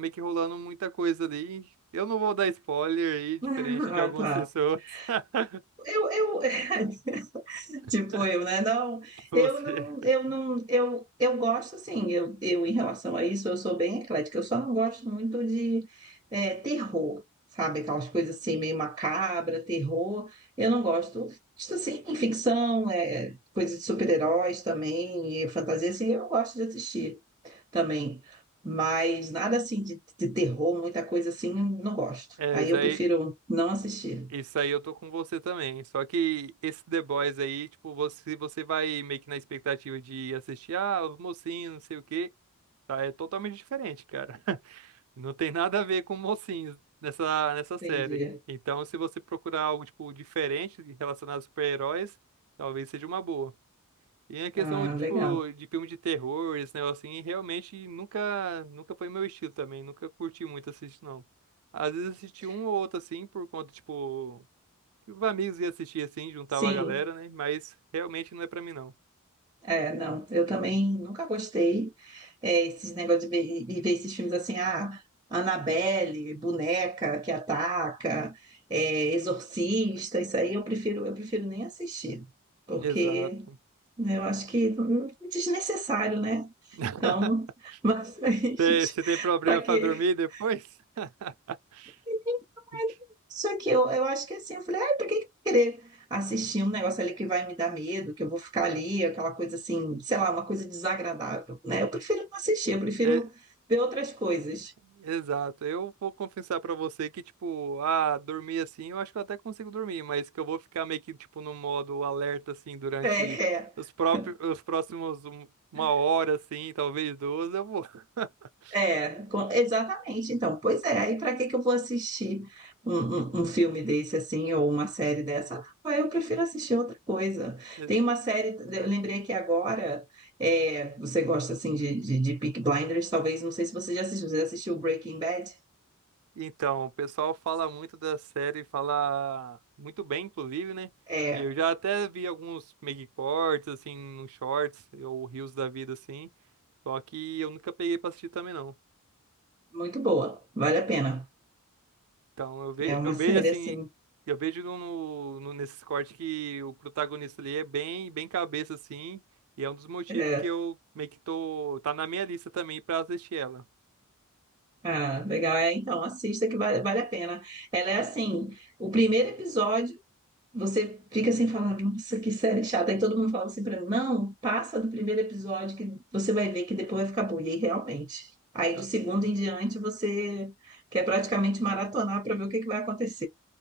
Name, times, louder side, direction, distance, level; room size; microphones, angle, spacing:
voice 1, 0.0-4.8 5.1-5.6 8.1-8.2 9.3-9.8 32.4-33.0 34.3-42.3 42.9-48.2 48.5-49.1 49.5-52.1 52.6-53.5 54.3-61.2 61.7-64.4 65.1-68.9 82.8-83.3 86.8-87.3 88.6-90.7 91.0-92.0 103.0-103.3 105.0-113.4 114.0-115.5 115.7-118.3 118.6-118.7 127.8-127.9 136.4-140.9 141.3-146.3 146.9-148.7 152.4-153.7 154.3-159.2 159.6-163.6 178.7-178.9, right 7 dB, 80° right, 0.4 m, -31 dB
voice 2, 3.4-4.5 4.9-5.1 5.9-17.2 17.6-27.2 27.4-32.3 32.5-34.3 47.8-48.4 54.6-55.4 66.6-67.0 69.6-75.0 75.3-82.3 82.7-83.5 84.0-86.5 87.0-87.5 87.8-90.0 92.1-92.4 92.7-92.9 93.3-103.3 103.7-104.7 113.0-113.7 114.1-114.3 115.7-115.9 118.7-135.5 141.1-141.5 149.7-151.2 152.8-153.9 160.1-160.5 164.8-170.0 170.5-178.3 178.5-183.3, right 2 dB, 20° right, 0.5 m, -29 dB
2.4 x 2.1 x 3.2 m
head